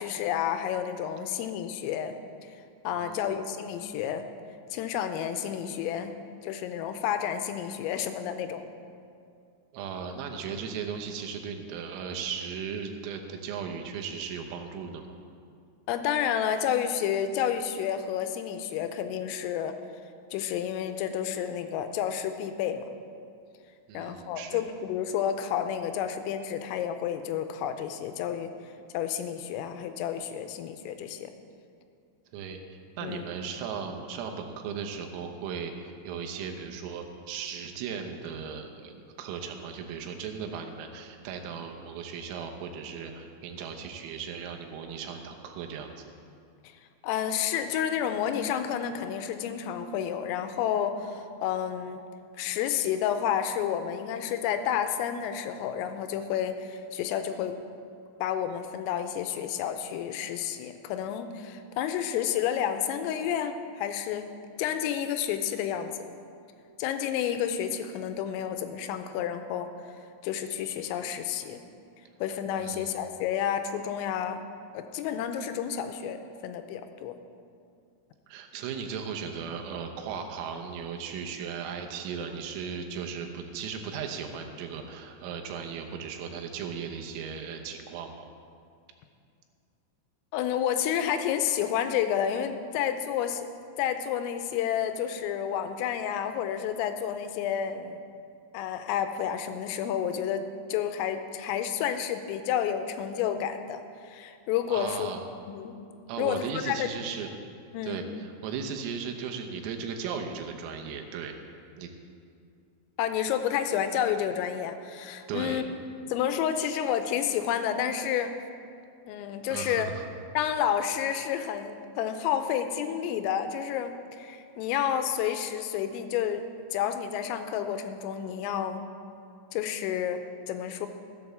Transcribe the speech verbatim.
知识啊，还有那种心理学啊，教育心理学、青少年心理学，就是那种发展心理学什么的那种。呃，那你觉得这些东西其实对你的呃实的的教育确实是有帮助的吗？呃，当然了，教育学、教育学和心理学肯定是，就是因为这都是那个教师必备嘛。然嗯，后就是。比如说考那个教师编制，他也会就是考这些教育、教育心理学啊，还有教育学、心理学这些。对，那你嗯。们上上本科的时候会有一些，比如说实践的呃课程吗？就比如说真的把你们带到某个学校，或者是给你找一些学生，让你模拟上一堂课这样子。呃，是，就是那种模拟上课，那肯定是经常会有。然后，嗯，实习的话，是我们应该是在大三的时候，然后就会学校就会把我们分到一些学校去实习，可能当时实习了两三个月，还是将近一个学期的样子。将近那一个学期可能都没有怎么上课，然后就是去学校实习，会分到一些小嗯。学呀、初中呀，呃，基本上都是中小学分的比较多。所以你最后选择呃跨行，你又去学 I T 了，你是就是不其实不太喜欢这个呃专业，或者说它的就业的一些呃情况吗？嗯，我其实还挺喜欢这个的，因为在做在做那些就是网站呀，或者是在做那些啊 app 呀什么的时候，我觉得就还还算是比较有成就感的。如果说，啊嗯，啊，如果我的意思说它的，其实是，对，嗯，我的意思其实是就是你对这个教育这个专业，对你啊，你说不太喜欢教育这个专业，嗯，对，怎么说？其实我挺喜欢的，但是，嗯，就是呃，当老师是很很耗费精力的，就是你要随时随地就，只要是你在上课的过程中，你要就是怎么说？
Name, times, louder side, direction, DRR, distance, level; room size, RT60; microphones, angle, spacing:
voice 1, 0.0-2.5 2.8-4.2 4.7-6.2 6.4-8.7 15.9-19.8 20.3-22.9 23.9-28.5 28.9-31.3 33.0-33.3 47.0-52.0 52.4-57.6 58.2-64.3 64.6-66.0 66.8-69.7 70.2-71.6 72.2-74.4 74.7-77.1 90.3-93.5 93.8-98.0 98.5-105.1 105.5-105.8 106.2-106.9 107.7-108.0 113.0-115.6 116.1-118.4 119.1-119.9 120.3-126.4 126.7-128.9 129.5-130.9, left 9 dB, 90° left, 8 dB, 3.3 m, -30 dB
voice 2, 2.9-3.4 9.7-15.1 23.9-24.6 32.3-46.0 72.6-72.9 78.3-88.3 104.7-105.2 106.1-107.3 107.8-111.4 111.8-111.9 115.3-115.6 119.5-120.1, right 6 dB, 85° right, 4 dB, 3.7 m, -37 dB
14.5 x 7.7 x 6.9 m, 2.4 s
omnidirectional pair, 5.9 m